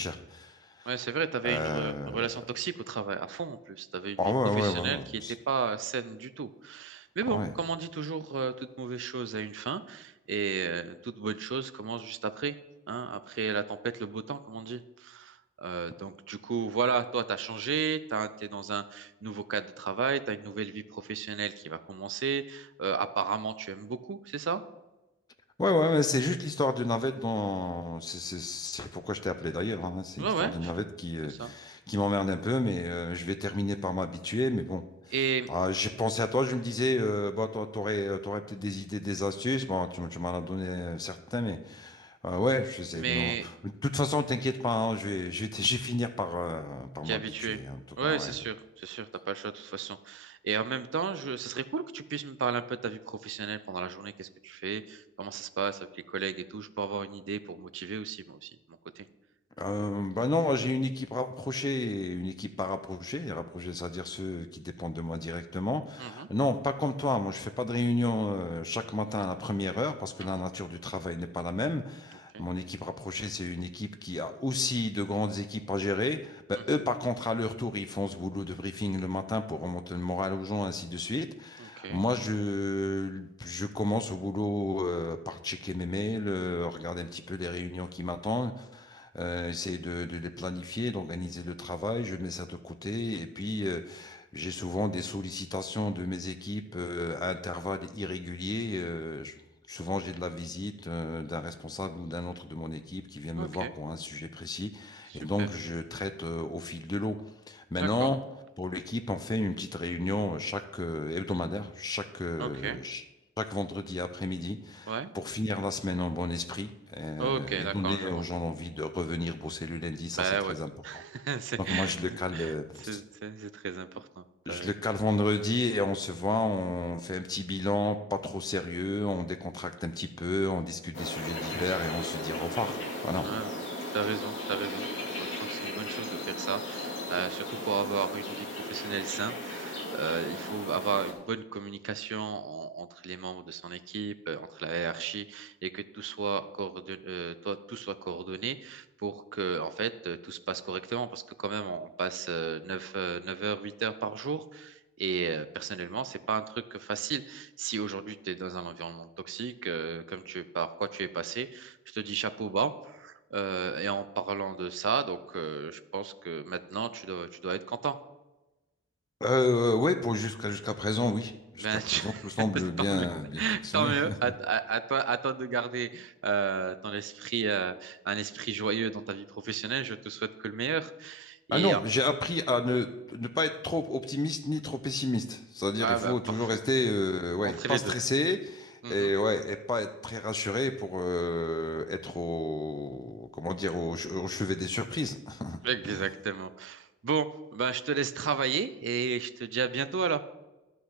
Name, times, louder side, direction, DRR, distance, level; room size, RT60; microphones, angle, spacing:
voice 1, 0.0-0.9 1.4-2.2 4.2-5.3 7.3-7.5 25.6-34.8 35.5-48.3 59.6-99.3 99.7-107.2 107.5-108.2 108.6-113.0 113.4-120.7 121.6-122.6 122.9-123.0 124.5-132.8 133.0-133.3 169.2-174.3 181.5-195.6 195.9-196.0, left 2 dB, 20° left, 10 dB, 0.5 m, -31 dB
voice 2, 0.9-12.6 12.9-24.6 30.2-30.7 31.3-31.5 35.1-35.5 42.9-43.5 47.0-47.6 48.0-58.5 59.0-59.1 66.0-66.3 72.3-72.5 76.6-76.7 81.6-82.0 103.4-103.7 105.1-105.5 107.8-108.1 112.4-112.8 114.9-115.1 117.2-118.2 120.2-120.6 120.8-122.5 122.9-124.7 133.1-133.6 133.9-134.9 135.2-168.0 171.6-172.2 172.9-173.1 173.4-181.8 185.8-186.2 186.4-186.5 187.4-187.9 188.8-189.1 195.6-200.2, right 6 dB, 75° right, 14 dB, 0.5 m, -33 dB
sound 1, 130.9-141.1, left 1 dB, 70° left, 2.3 m, -36 dB
12.5 x 5.7 x 5.8 m, 1.0 s
head